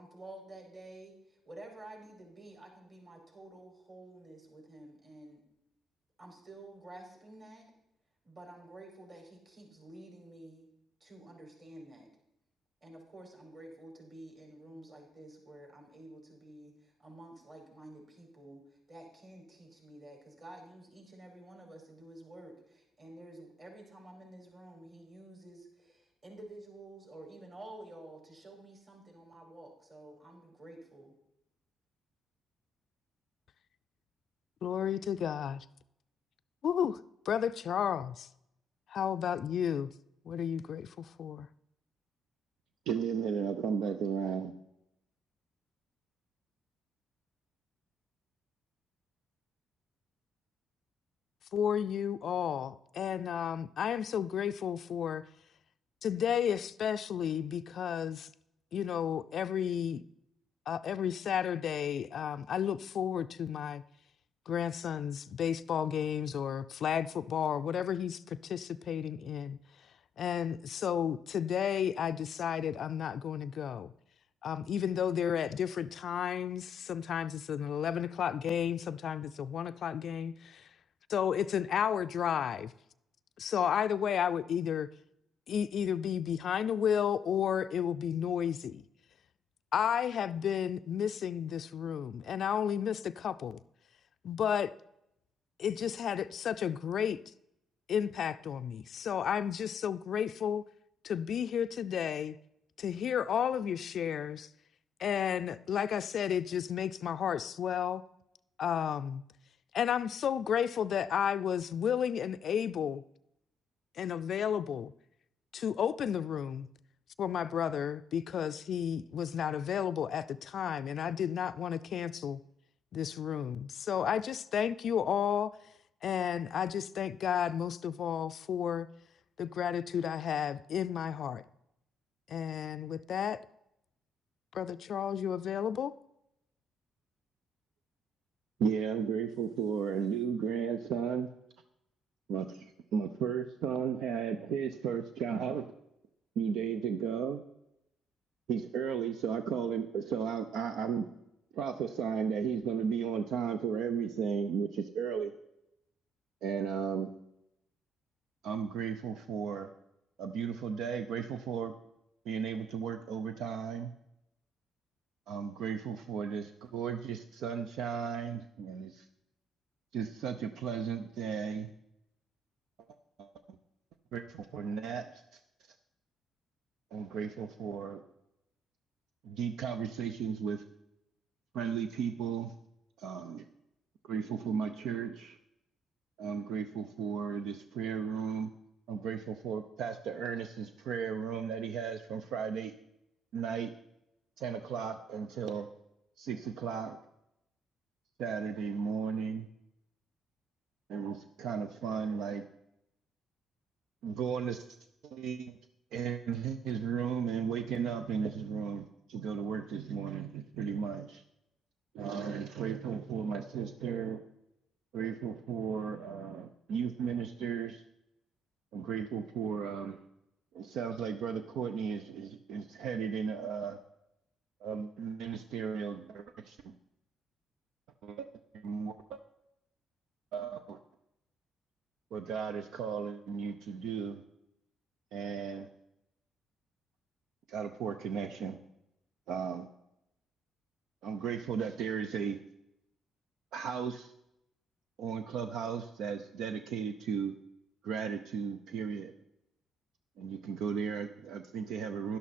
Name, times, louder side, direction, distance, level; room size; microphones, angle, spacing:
voice 1, 0.0-5.4 6.2-7.7 8.2-10.7 11.0-12.1 12.8-18.6 18.9-31.1, right 1 dB, 40° right, 5.1 m, -51 dB
voice 2, 34.6-35.6 36.6-37.0 37.3-38.3 38.9-39.9 40.3-41.5 51.5-55.2 56.0-58.3 58.7-60.0 60.7-63.8 64.5-69.6 70.2-73.9 74.4-80.7 81.1-82.7 83.4-84.9 85.5-88.8 89.7-93.6 94.2-94.7 95.6-97.2 97.9-100.6 101.0-102.4 102.8-104.5 105.0-108.0 108.6-109.2 109.7-113.0 114.0-114.9 115.5-116.7 117.2-122.4 122.9-125.5 126.0-128.9 129.4-131.4 132.3-133.4 134.5-136.0, left 8 dB, 60° left, 0.4 m, -32 dB
voice 3, 42.9-44.5 138.6-141.3 142.3-145.7 146.4-147.4 148.5-151.1 151.5-155.3 156.4-157.2 158.4-159.7 160.2-161.7 162.3-163.9 165.3-169.1 169.9-171.7 173.2-173.3 174.1-175.2 176.9-178.0 179.2-180.6 181.5-182.5 183.0-183.5 184.1-185.4 186.2-188.5 188.9-192.7 193.3-193.7 194.4-195.7 196.2-197.0 198.2-199.5 200.9-202.5 204.0-204.6 205.0-205.6 205.9-211.2 211.9-214.2 214.9-217.8 218.7-220.0 220.5-223.8 224.6-226.7 228.0-228.3 228.5-229.2 230.3-230.8 232.1-234.2 235.1-235.7 237.5-238.6 239.3-239.7 241.0-242.4 243.5-244.1 245.0-247.3 247.8-249.1 250.2-252.2, right 7 dB, 80° right, 0.6 m, -35 dB
11.5 x 11.0 x 4.2 m
cardioid pair, 90°, 0 cm